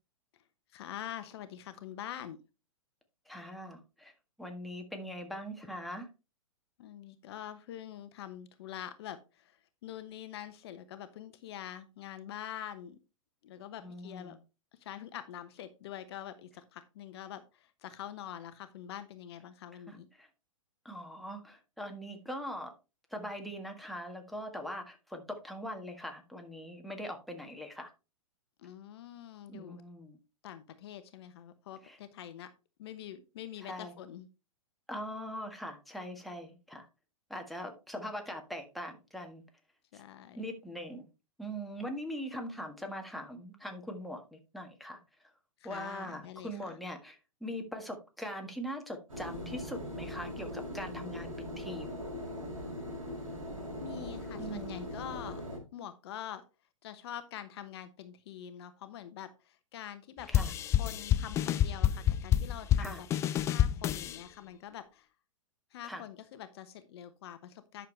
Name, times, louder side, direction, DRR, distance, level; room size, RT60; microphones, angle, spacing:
voice 1, 0.7-2.4 6.8-13.0 13.4-14.4 14.8-20.1 28.6-29.8 30.4-32.5 32.8-34.3 39.9-40.5 45.6-46.8 53.8-55.4 55.7-56.4 56.8-60.3 60.8-63.1 63.4-65.1 65.7-67.9, left 11 dB, 50° left, 11 dB, 1.0 m, -45 dB
voice 2, 3.2-4.1 4.4-6.1 13.8-14.4 19.9-20.3 20.8-22.7 23.1-27.9 29.5-30.2 31.8-32.0 33.6-33.9 34.9-36.9 37.3-39.4 39.9-40.0 40.3-41.0 41.4-45.0 45.6-52.0 54.4-54.9 60.3-60.5 62.8-63.0 65.8-66.0, equal, ahead, 3 dB, 1.7 m, -41 dB
sound 1, 49.1-55.6, left 1 dB, 75° right, 4.5 m, -40 dB
sound 2, 60.3-64.2, left 11 dB, 15° left, 0.3 m, -28 dB
10.5 x 6.6 x 3.3 m, 0.30 s
figure-of-eight pair, 110°, 17 cm